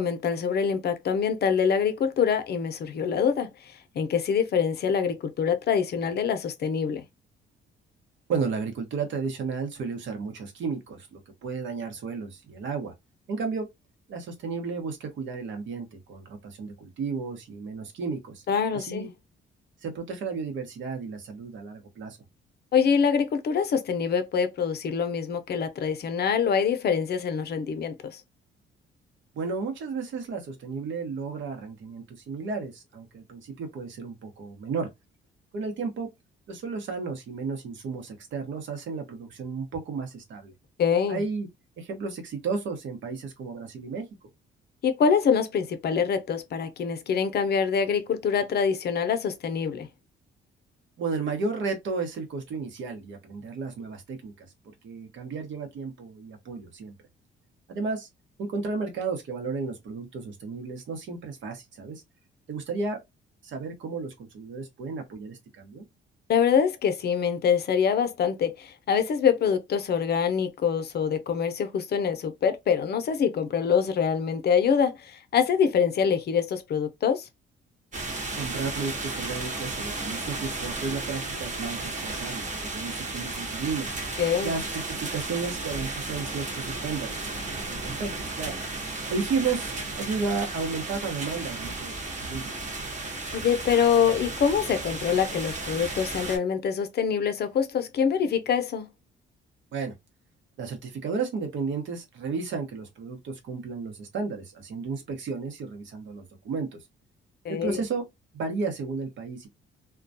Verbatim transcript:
Mental sobre el impacto ambiental de la agricultura y me surgió la duda, ¿en qué se diferencia la agricultura tradicional de la sostenible? Bueno, la agricultura tradicional suele usar muchos químicos, lo que puede dañar suelos y el agua. En cambio, la sostenible busca cuidar el ambiente con rotación de cultivos y menos químicos. Claro, Así, sí. se protege la biodiversidad y la salud a largo plazo. Oye, ¿y la agricultura sostenible puede producir lo mismo que la tradicional o hay diferencias en los rendimientos? Bueno, muchas veces la sostenible logra rendimientos similares, aunque al principio puede ser un poco menor. Con el tiempo, los suelos sanos y menos insumos externos hacen la producción un poco más estable. Ok. Hay ejemplos exitosos en países como Brasil y México. ¿Y cuáles son los principales retos para quienes quieren cambiar de agricultura tradicional a sostenible? Bueno, el mayor reto es el costo inicial y aprender las nuevas técnicas, porque cambiar lleva tiempo y apoyo siempre. Además, encontrar mercados que valoren los productos sostenibles no siempre es fácil, ¿sabes? ¿Te gustaría saber cómo los consumidores pueden apoyar este cambio? La verdad es que sí, me interesaría bastante. A veces veo productos orgánicos o de comercio justo en el súper, pero no sé si comprarlos realmente ayuda. ¿Hace diferencia elegir estos productos? Comprar productos orgánicos o de comercio justo es la práctica más responsable, porque no se tiene contamina. Ok. Las certificaciones garantizan ciertos estándares, que son perfectos, claro. Elegirlos ayuda a aumentar la demanda de nuestros productos. Oye, pero ¿y cómo se controla que los productos sean realmente sostenibles o justos? ¿Quién verifica eso? Bueno, las certificadoras independientes revisan que los productos cumplan los estándares, haciendo inspecciones y revisando los documentos. El Ok. proceso varía según el país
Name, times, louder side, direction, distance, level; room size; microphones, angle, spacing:
voice 1, 0.0-3.5 4.0-7.0 18.5-19.1 22.7-28.2 40.8-41.2 44.8-49.9 66.3-77.3 84.2-84.5 93.3-98.9 107.4-107.8, left 7 dB, 55° left, 0.6 m, -25 dB
voice 2, 8.3-12.9 13.3-13.7 14.1-18.4 18.7-19.1 19.8-22.2 29.3-34.9 35.5-36.1 36.5-40.5 41.1-41.5 41.8-44.0 51.0-54.5 54.8-56.9 57.7-58.1 58.4-62.0 62.5-63.0 63.4-65.8 78.4-84.0 84.4-88.1 88.4-88.6 89.1-91.9 92.3-92.5 99.7-99.9 100.6-106.8 107.5-108.1 108.3-109.5, right 4 dB, 70° right, 0.9 m, -33 dB
sound 1, 77.9-96.4, right 2 dB, 40° right, 1.0 m, -34 dB
2.3 x 2.2 x 2.6 m
cardioid pair, 90°, 20 cm